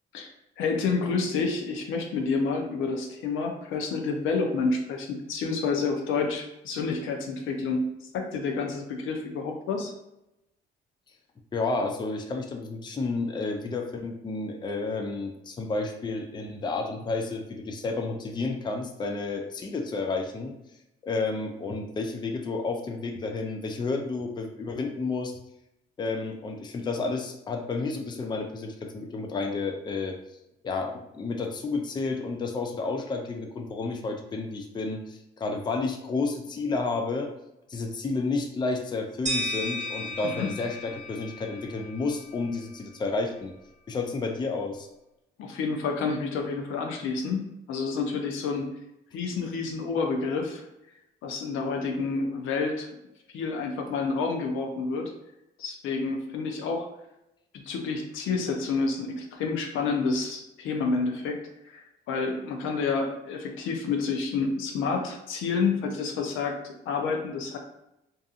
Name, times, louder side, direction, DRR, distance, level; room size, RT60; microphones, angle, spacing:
voice 1, 0.1-7.8 8.1-9.9 40.2-40.5 45.4-48.7 49.1-50.6 51.2-52.9 53.3-55.1 55.6-56.9 57.5-61.4 61.7-67.6, left 4 dB, 85° left, 3 dB, 0.5 m, -29 dB
voice 2, 11.5-20.5 21.0-25.3 26.0-30.2 30.6-37.3 37.7-43.5 43.9-44.9, left 3 dB, 20° left, 3 dB, 0.4 m, -31 dB
sound 1, 39.3-42.2, equal, 35° right, 0.9 m, -34 dB
2.6 x 2.4 x 2.4 m, 0.87 s
cardioid pair, 90°, 20 cm